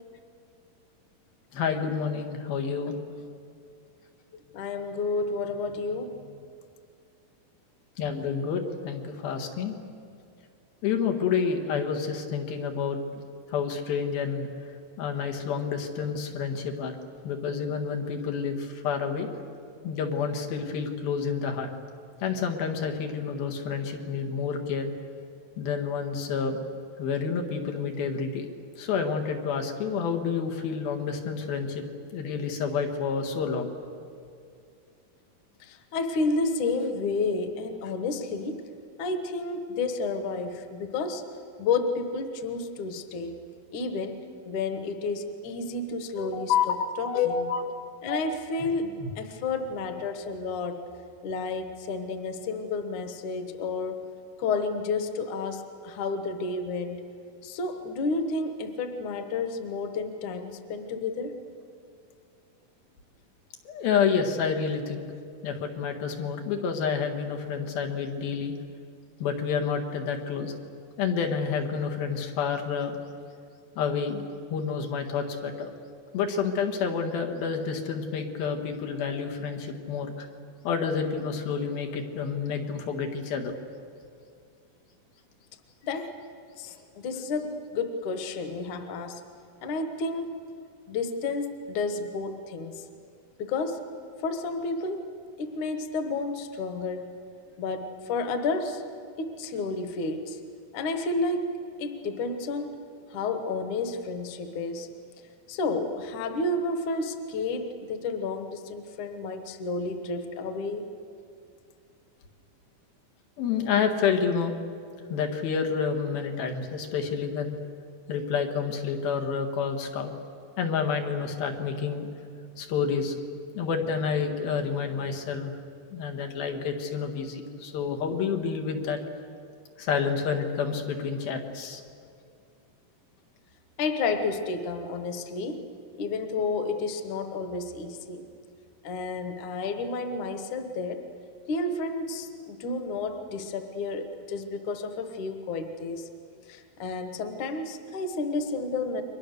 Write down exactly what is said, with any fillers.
Hi, good morning. How are you? I am good. What about you? Yeah, I'm doing good. Thank you for asking. You know, today I was just thinking about how strange and uh, nice long distance friendship are. Because even when people live far away, the bonds still feel close in the heart. And sometimes I feel, you know, those friendships need more care than ones uh, where, you know, people meet every day. So I wanted to ask you, how do you feel long distance friendship really survive for so long? I feel the same way, and honestly, I think they survive because both people choose to stay, even when it is easy to slowly stop talking. And I feel effort matters a lot, like sending a simple message or calling just to ask how the day went. So, do you think effort matters more than time spent together? Uh, yes, I really think effort matters more because I have you know friends I meet daily, but we are not that close. And then I have you know friends far uh, away who knows my thoughts better. But sometimes I wonder, does distance make uh, people value friendship more, or does it you know slowly make it um, make them forget each other? That's this is a good question you have asked, and I think distance does both things because for some people it makes the bond stronger, but for others it slowly fades. And I feel like it depends on how honest friendship is. So, have you ever felt scared that a long distance friend might slowly drift away? Mm, I have felt, you know, that fear uh, many times, especially when reply comes late or uh, call stop, and my mind, you know, start making stories. But then I uh, remind myself uh, that life gets, you know, busy. So how do you deal with that silence when it comes between chats? I try to stay calm honestly, even though it is not always easy. And I remind myself that real friends do not disappear just because of a few quiet days. And sometimes I send a simple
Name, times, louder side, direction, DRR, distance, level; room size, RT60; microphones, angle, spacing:
voice 1, 1.5-3.0 8.0-9.8 10.8-13.2 13.5-14.5 15.0-17.0 17.2-19.3 19.8-21.7 22.2-24.9 25.6-26.6 27.0-28.5 28.8-31.8 32.1-33.7 46.2-47.2 49.0-49.1 63.7-65.1 65.4-68.5 69.2-70.5 71.0-73.0 73.8-74.2 74.5-75.7 76.1-80.3 80.6-83.6 113.4-114.6 115.1-117.6 118.1-120.1 120.6-122.1 122.6-123.2 123.6-125.5 125.9-129.0 129.8-131.8, left 6 dB, 90° left, 3 dB, 3.7 m, -29 dB
voice 2, 4.3-6.2 35.6-38.6 39.0-41.2 41.6-43.4 43.7-47.7 48.0-48.9 49.2-50.8 51.2-54.1 54.4-57.0 57.4-61.4 85.8-86.1 86.6-89.2 89.6-90.3 90.9-92.9 93.4-93.8 94.2-95.1 95.4-97.1 97.6-98.8 99.2-100.4 100.7-101.5 101.8-102.8 103.1-104.9 105.5-110.9 133.8-135.7 135.9-138.3 138.8-141.1 141.5-146.1 146.5-149.0, left 3 dB, 65° left, 7 dB, 2.6 m, -31 dB
30.0 x 23.0 x 6.7 m, 2.4 s
omnidirectional pair, 4.1 m